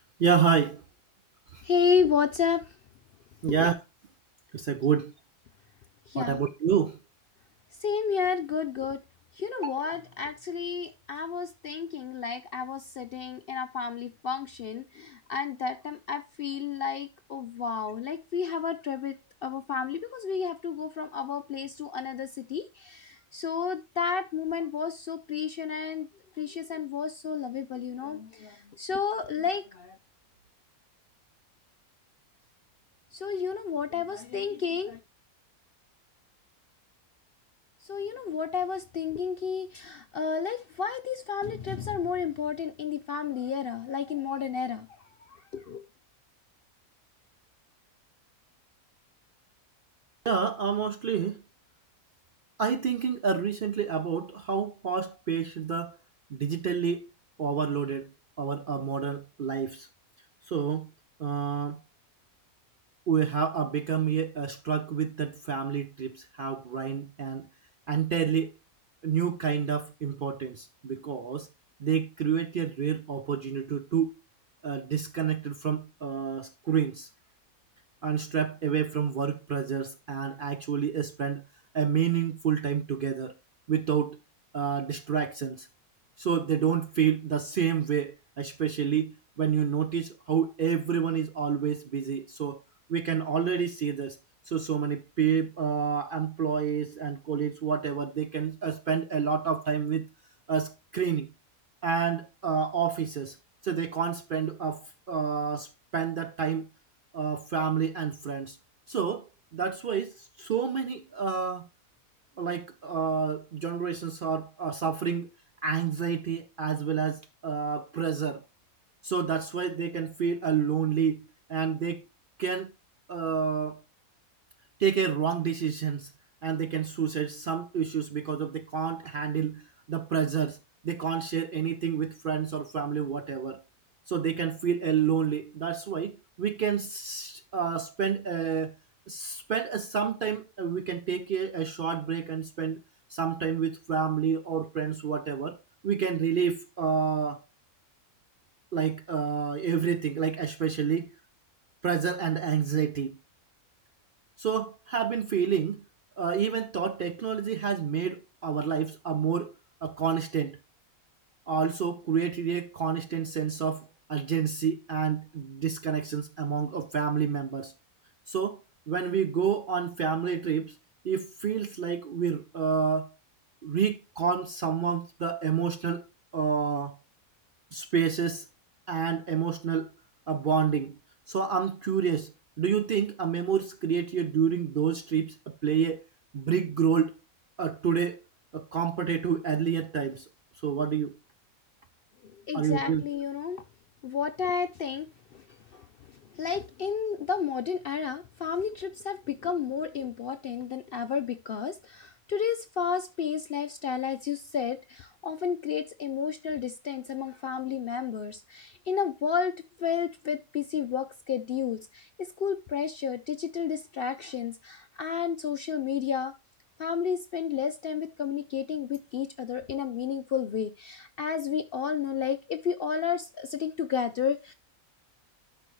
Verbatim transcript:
Yeah, hi. Hey, what's up? Yeah, it's a good. What Yeah, about you? same here. Good, good. You know what? Actually, I was thinking like I was sitting in a family function, and that time I feel like, oh wow, like we have a trip with our family because we have to go from our place to another city. So that moment was so precious and precious and was so lovable, you know. So like so you know what I was thinking So you know what I was thinking ki, uh, like why these family trips are more important in the family era, like in modern era. Yeah, uh, mostly I thinking uh, recently about how fast-paced the digitally overloaded our uh, modern lives. So uh, we have uh, become a, uh, struck with that family trips have gained an entirely new kind of importance because they create a rare opportunity to uh, disconnect from uh, screens and step away from work pressures and actually spend a meaningful time together without uh, distractions so they don't feel the same way, especially when you notice how everyone is always busy. So we can already see this. So so many pay, uh, employees and colleagues, whatever, they can uh, spend a lot of time with uh, screening and uh, offices, so they can't spend of uh, spend that time uh, family and friends. So that's why so many uh, like uh, generations are, are suffering anxiety as well as uh, pressure. So that's why they can feel uh, lonely and they can uh, take a wrong decisions and they can suicide some issues because of they can't handle the pressures, they can't share anything with friends or family whatever, so they can feel uh, lonely. That's why we can s- uh, spend uh, spend uh, some time, uh, we can take a, a short break and spend some time with family or friends whatever, we can relieve uh, like uh, everything, like especially pressure and anxiety. So have been feeling, uh, even thought technology has made our lives a more a constant, also created a constant sense of urgency and disconnections among of family members. So when we go on family trips, it feels like we uh, recon some of the emotional uh, spaces and emotional uh, bonding. So I'm curious, do you think a memories created during those trips uh, play a big role uh, today uh, compared to earlier times? So what do you are you agree? Exactly, you know what I think. Like in the modern era, family trips have become more important than ever because today's fast paced lifestyle, as you said, often creates emotional distance among family members. In a world filled with busy work schedules, school pressure, digital distractions, and social media, families spend less time with communicating with each other in a meaningful way. As we all know, like if we all are s- sitting together,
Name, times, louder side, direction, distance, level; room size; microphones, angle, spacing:
voice 1, 0.2-0.8 1.5-1.6 3.4-3.8 4.5-5.1 6.2-7.0 9.5-9.7 50.2-51.4 52.6-56.0 56.3-57.1 57.4-58.1 58.4-59.9 60.5-60.9 61.2-61.8 63.1-67.5 67.9-68.5 69.0-71.5 71.8-74.1 74.6-77.1 78.0-81.4 81.7-83.3 83.7-84.2 84.5-85.7 86.2-92.6 92.9-94.2 94.5-100.1 100.5-101.3 101.8-103.4 103.6-106.7 107.1-108.6 108.9-109.3 109.5-111.7 112.4-115.3 115.6-118.4 119.0-121.2 121.5-122.1 122.4-122.7 123.1-123.8 124.8-126.1 126.4-129.6 129.9-130.6 130.8-133.6 134.1-138.7 139.1-142.8 143.1-145.6 145.8-147.4 148.7-151.1 151.8-153.2 154.4-155.8 156.2-159.5 159.8-160.6 161.5-167.7 168.3-168.6 168.9-170.8 171.0-173.1 173.6-176.9 177.7-178.5 178.9-179.9 180.3-181.0 181.3-182.3 182.6-186.0 186.3-187.1 187.6-188.2 188.5-190.3 190.6-191.1 192.5-193.0, right 7 dB, 65° right, 0.5 m, -29 dB
voice 2, 1.6-2.7 3.5-3.6 6.1-6.4 7.8-9.0 9.4-26.1 26.4-30.0 33.1-35.0 37.9-44.8 45.3-45.8 192.5-193.6 194.0-195.1 195.3-195.4 195.7-195.8 196.3-209.5 209.8-216.3 216.8-224.5, left 7 dB, 70° left, 0.5 m, -31 dB
12.0 x 5.2 x 3.0 m
omnidirectional pair, 1.5 m